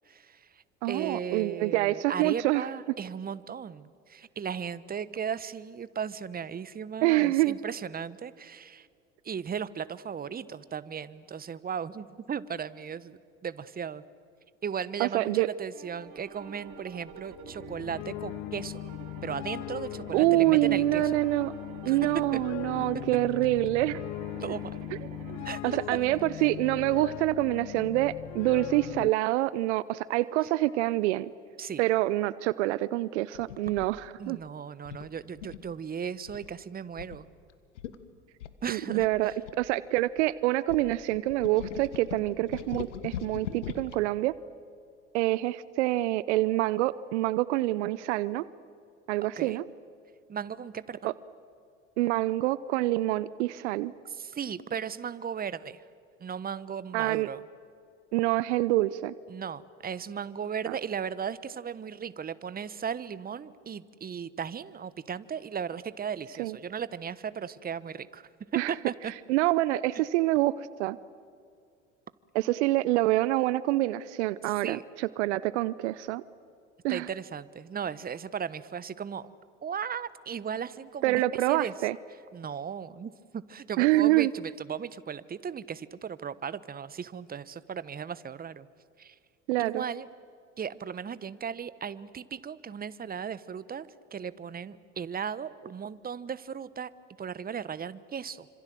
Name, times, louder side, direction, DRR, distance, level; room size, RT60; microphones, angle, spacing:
voice 1, 0.1-8.9 9.2-14.0 14.6-18.8 19.2-21.2 21.8-22.0 22.3-22.4 24.4-24.7 25.4-25.6 31.6-31.8 34.2-37.3 38.6-39.3 49.4-49.6 50.3-51.1 54.1-55.8 56.2-57.4 59.3-68.3 68.7-69.1 74.6-74.8 76.9-79.3 79.6-81.7 82.3-88.7 89.0-89.1 89.6-90.1 90.6-96.9 97.2-98.5, right 7 dB, 25° right, 17 dB, 1.1 m, -36 dB
voice 2, 0.8-2.7 7.0-7.6 15.0-15.5 20.1-21.5 21.9-24.0 25.3-31.3 31.8-34.4 38.7-44.3 45.1-48.5 49.1-49.6 51.0-51.1 52.0-53.9 56.9-57.3 58.1-59.1 60.7-60.8 66.4-66.6 68.6-68.7 69.3-71.0 72.3-76.2 76.8-77.1 81.0-82.0 83.8-84.3 89.5-89.8, right 17 dB, 70° right, 19 dB, 0.8 m, -26 dB
sound 1, 15.7-25.6, right 5 dB, 55° right, 4.4 m, -47 dB
sound 2, 17.3-29.1, left 17 dB, 50° left, 0.6 m, -39 dB
sound 3, 33.3-33.9 34.9-35.7 36.3-36.6 37.0-37.2 37.5-37.6 37.8-38.0 38.4-40.2 40.7-44.0, left 10 dB, 80° left, 1.5 m, -41 dB
27.0 x 26.0 x 7.7 m, 2.3 s
hypercardioid pair, 70°, 36 cm